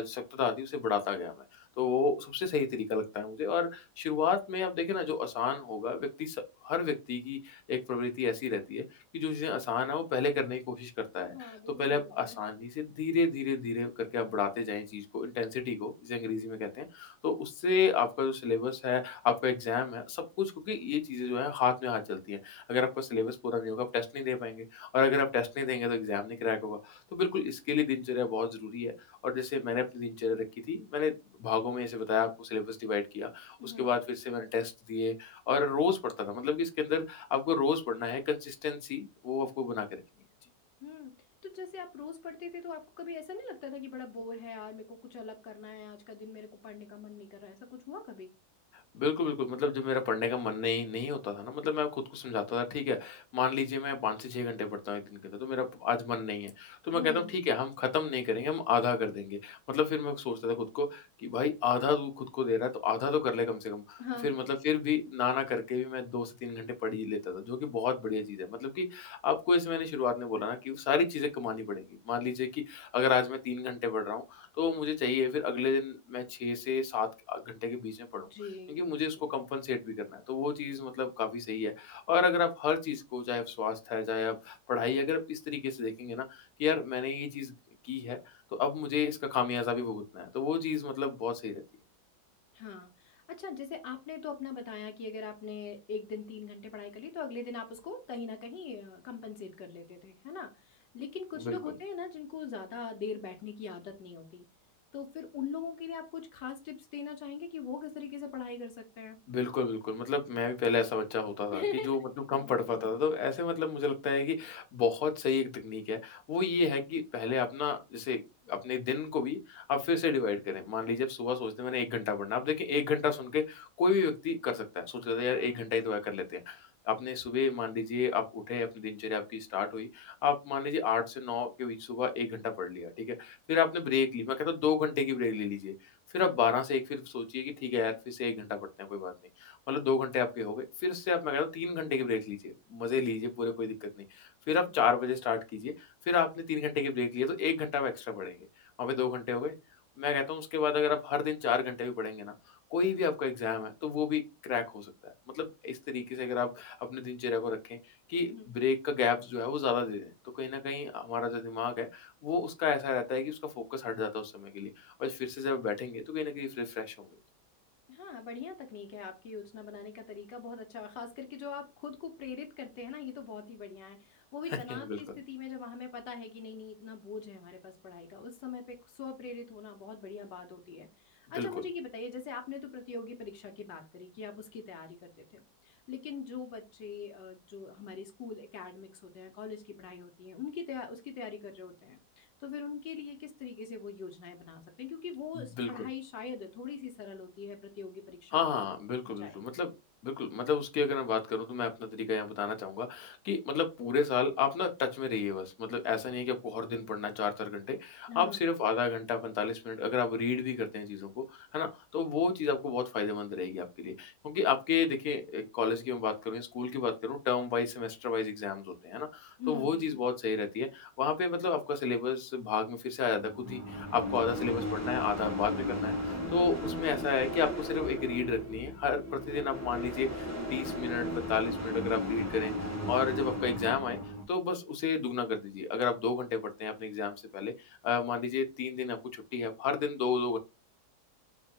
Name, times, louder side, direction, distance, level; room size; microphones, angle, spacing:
voice 1, 0.0-8.8 9.1-39.9 48.7-78.3 78.7-87.5 87.8-91.6 101.4-101.7 109.3-118.2 118.5-135.7 136.1-139.1 139.4-148.5 148.8-149.5 150.0-154.9 155.3-157.8 158.1-167.1 174.5-175.0 181.3-181.5 195.3-195.7 198.3-199.7 200.0-234.0 234.3-240.4, left 6 dB, 65° left, 1.0 m, -31 dB
voice 2, 11.2-12.4 33.6-33.9 40.8-41.1 41.4-48.3 56.9-57.3 64.0-64.3 78.2-78.9 79.2-79.4 92.5-104.4 104.9-109.2 111.5-111.9 112.3-112.8 125.1-125.6 136.3-136.4 158.2-158.5 167.9-198.7 199.1-199.4 208.1-208.4 219.4-220.0, left 6 dB, 90° left, 1.4 m, -42 dB
sound 1, 223.1-234.2, left 1 dB, 25° left, 0.4 m, -36 dB
3.4 x 3.1 x 2.7 m
omnidirectional pair, 1.8 m